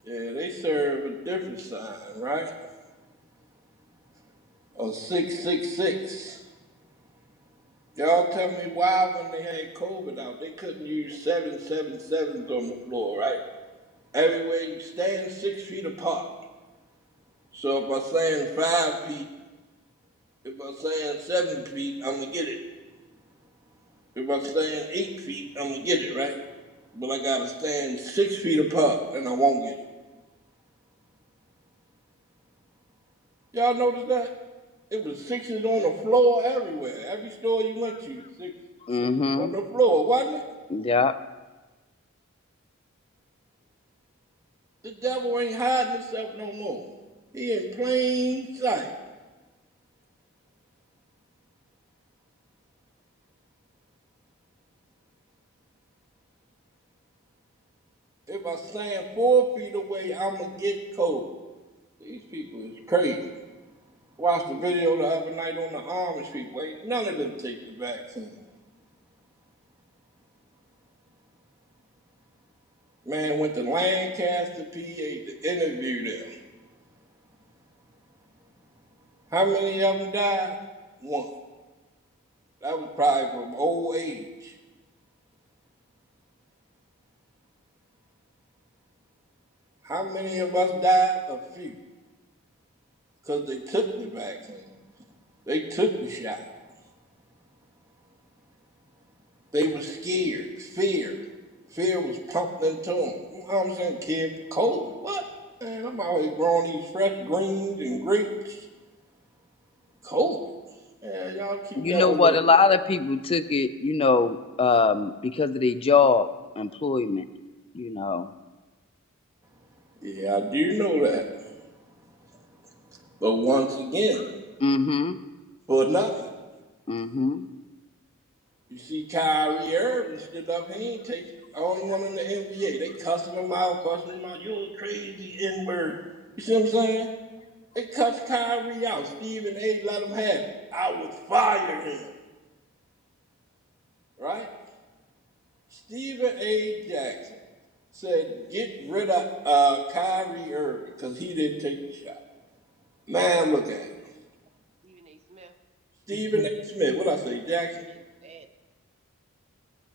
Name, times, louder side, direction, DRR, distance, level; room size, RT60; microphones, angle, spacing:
voice 1, 0.0-2.5 4.7-6.4 8.0-13.4 14.1-16.3 17.5-19.3 20.4-22.6 24.2-26.4 26.9-29.8 33.5-34.3 34.9-38.5 39.0-39.1 39.4-40.4 44.8-46.8 47.3-48.9 58.3-61.2 62.0-63.2 64.2-68.3 73.1-76.4 79.3-80.5 81.0-81.3 82.6-84.5 89.8-91.7 93.3-94.6 95.5-96.4 99.5-101.1 101.7-105.2 105.6-108.6 110.0-110.4 111.0-112.4 120.0-121.2 123.2-124.3 125.7-126.3 128.7-131.2 131.5-136.0 136.4-137.1 137.7-140.4 140.7-142.1 144.2-144.5 145.9-147.4 148.0-152.1 153.1-153.9 156.1-157.7, right 1 dB, 15° right, 1 dB, 1.2 m, -27 dB
voice 2, 38.9-39.5 40.7-41.1 111.8-116.3 116.6-117.2 117.7-118.3 124.6-125.2 126.9-127.5, left 4 dB, 25° left, 13 dB, 0.4 m, -22 dB
voice 3, 154.8-155.5 156.1-156.5 158.2-158.5, right 2 dB, 30° right, 7 dB, 0.6 m, -43 dB
20.5 x 8.1 x 2.9 m, 1.2 s
head